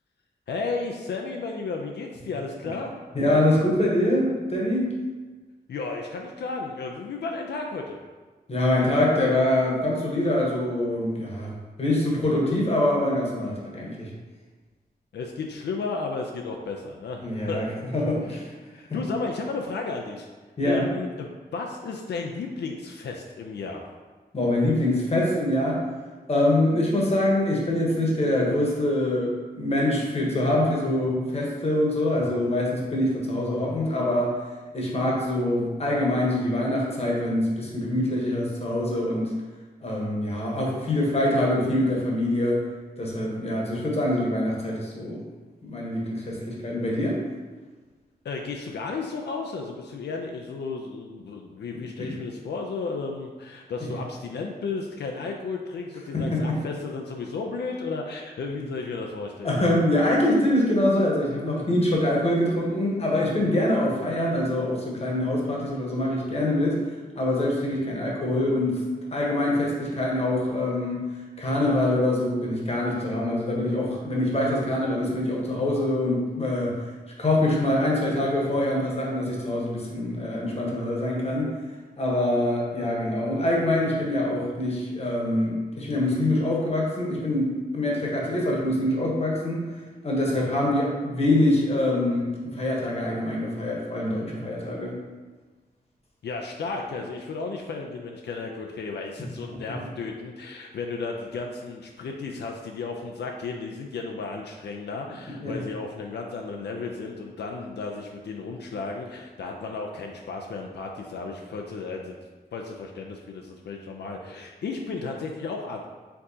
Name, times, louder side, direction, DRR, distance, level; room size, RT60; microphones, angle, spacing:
voice 1, 0.5-2.9 5.7-8.0 15.1-17.6 18.7-20.3 20.6-23.9 48.2-59.6 96.2-112.2 112.5-115.9, left 4 dB, 90° left, 1 dB, 0.4 m, -33 dB
voice 2, 3.1-4.9 8.5-11.5 11.8-14.1 17.2-17.7 17.9-18.5 18.9-19.0 20.6-20.9 24.3-25.8 26.3-34.4 34.7-39.3 39.8-42.6 43.0-45.2 45.6-47.2 52.0-52.1 56.1-56.6 59.4-66.8 67.1-68.8 69.1-71.0 71.4-76.8 77.2-81.5 82.0-89.6 90.0-94.9 99.5-99.6 105.4-105.6, left 1 dB, 35° left, -3 dB, 1.0 m, -24 dB
4.6 x 3.6 x 2.7 m, 1.3 s
wide cardioid pair, 140°, 17 cm